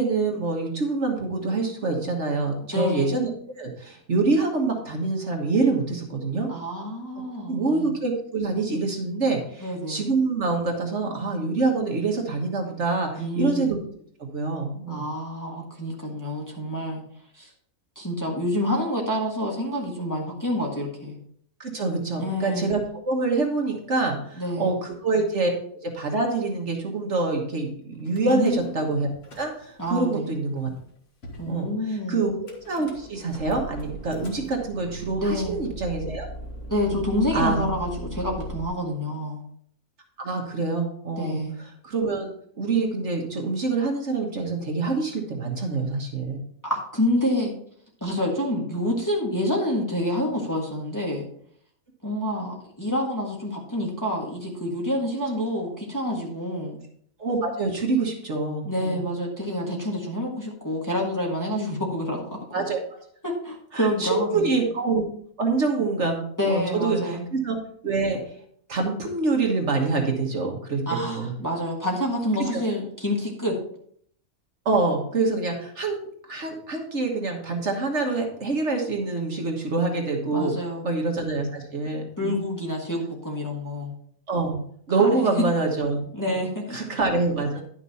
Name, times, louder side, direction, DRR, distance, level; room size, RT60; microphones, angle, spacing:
voice 1, 0.0-3.3 3.6-6.5 7.5-13.8 14.3-15.1 21.6-22.8 23.0-25.5 25.8-29.1 29.4-30.7 31.5-36.3 36.9-37.0 37.3-37.6 40.2-41.4 41.8-42.3 42.6-46.4 57.2-59.0 62.5-62.8 63.7-65.0 65.4-67.6 67.8-68.2 68.7-71.3 72.5-72.6 74.6-76.0 76.3-80.5 80.8-82.4 84.3-84.6 84.9-86.4 86.7-87.6, right 3 dB, 55° right, 1 dB, 1.6 m, -26 dB
voice 2, 2.7-3.2 6.5-7.9 9.6-10.0 13.2-13.8 14.9-17.0 17.3-17.5 17.9-21.2 22.2-22.8 24.4-24.7 28.2-28.6 29.8-30.3 31.4-32.2 35.2-35.6 36.7-39.4 41.2-41.6 46.6-47.5 48.0-51.3 52.0-56.8 58.6-62.6 63.2-64.5 66.4-67.2 70.9-73.6 80.3-80.8 82.2-83.9 85.0-85.3 86.1-86.8, left 1 dB, 15° left, -2 dB, 1.5 m, -28 dB
Car / Engine starting / Idling, 28.1-28.8 29.1-29.9 30.6-30.7 30.8-30.9 31.2-31.5 32.5-38.6, right 2 dB, 55° left, 1.9 m, -38 dB
10.5 x 6.0 x 4.1 m, 0.64 s
omnidirectional pair, 1.5 m